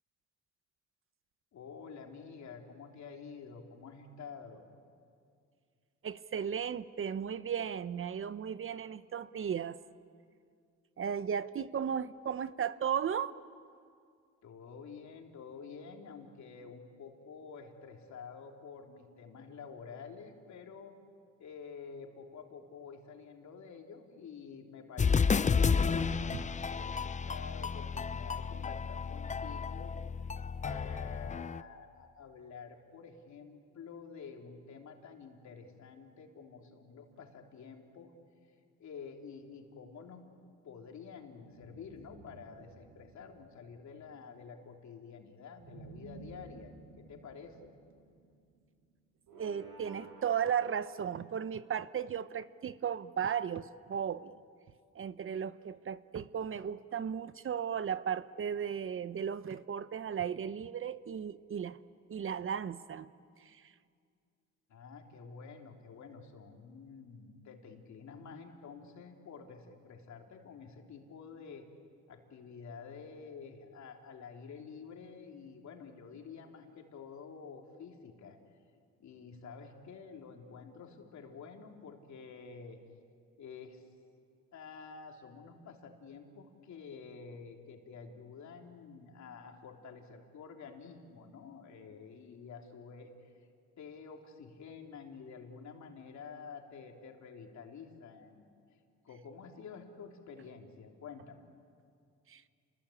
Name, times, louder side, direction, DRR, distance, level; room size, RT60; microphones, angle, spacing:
voice 1, 1.5-4.6 14.4-20.9 21.4-29.9 30.6-38.1 38.8-40.3 40.6-47.7 64.7-71.7 72.1-78.4 79.0-82.8 83.4-83.8 84.5-93.1 93.3-93.5 93.8-98.6 99.0-101.4, left 5 dB, 65° left, 2 dB, 3.4 m, -49 dB
voice 2, 6.0-9.8 11.0-13.3 26.3-26.5 49.4-54.4 54.9-61.8 62.1-63.1 63.4-63.7 102.3-102.4, right 8 dB, 45° right, 15 dB, 0.8 m, -35 dB
sound 1, 25.0-31.6, left 5 dB, 25° left, 0.6 m, -32 dB
sound 2, 39.2-40.2 41.5-44.1 45.6-48.7 49.3-51.8, right 3 dB, 75° right, 6.7 m, -54 dB
29.5 x 21.0 x 8.6 m, 2.2 s
cardioid pair, 90°, 30 cm